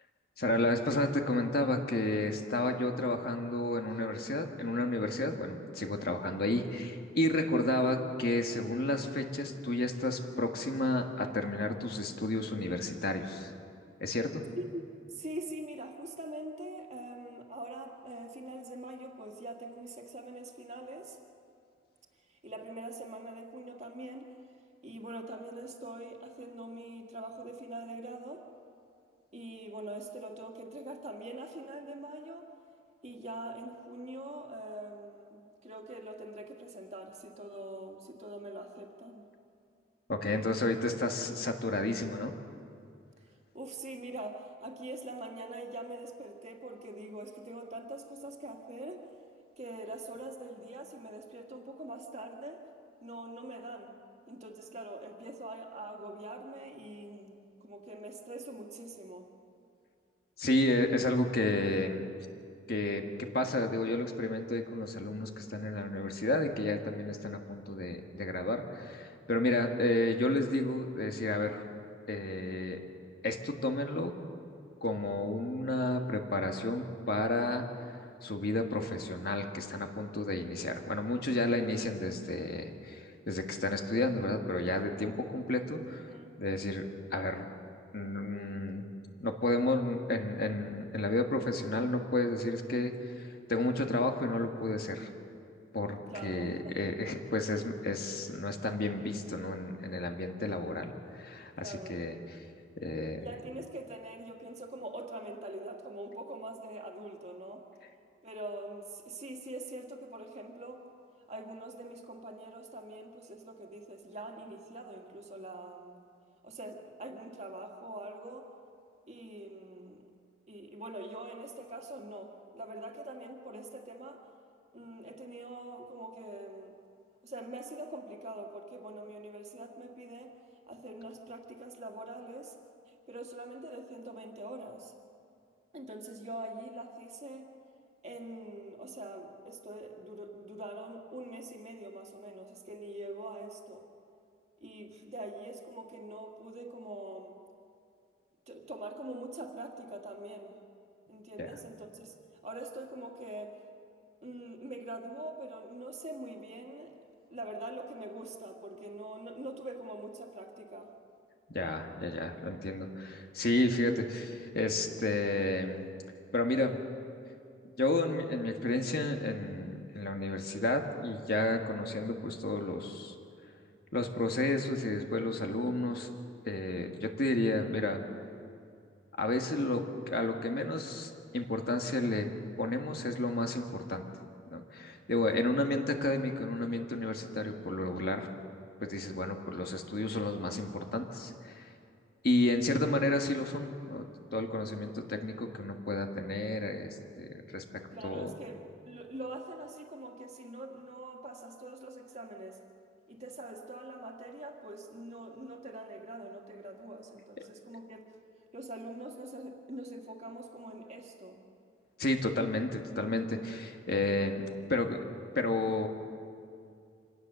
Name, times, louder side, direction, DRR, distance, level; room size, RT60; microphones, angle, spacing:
voice 1, 0.4-13.5 14.0-14.4 40.1-42.3 60.4-62.0 62.7-63.0 63.3-71.6 72.1-72.8 73.2-74.1 74.8-86.8 87.1-87.4 87.9-88.8 89.2-95.1 95.7-102.1 102.8-103.2 151.4-151.5 161.5-165.8 166.3-166.8 167.8-173.1 173.9-176.1 176.5-178.0 179.2-182.3 182.6-184.0 184.5-188.3 188.8-191.7 192.2-194.1 194.3-197.6 198.0-198.3 212.0-215.0 215.3-215.9, left 2 dB, 55° left, 5 dB, 1.6 m, -32 dB
voice 2, 15.1-21.2 22.3-24.3 24.8-28.5 29.3-32.5 33.0-39.2 43.5-49.1 49.6-52.6 53.0-54.0 54.3-59.3 85.9-86.4 96.1-96.8 101.6-102.3 103.2-107.6 108.2-110.8 111.3-116.0 116.4-118.5 119.1-120.1 120.5-124.2 124.7-126.8 127.2-130.3 130.7-132.5 132.9-134.9 135.7-137.5 138.0-143.9 144.6-147.3 148.5-150.6 151.1-152.1 152.4-153.6 154.2-156.9 157.3-160.9 197.9-202.6 203.1-208.1 208.5-211.4, right 1 dB, 40° right, 2 dB, 2.0 m, -44 dB
26.0 x 18.0 x 6.8 m, 2.4 s
head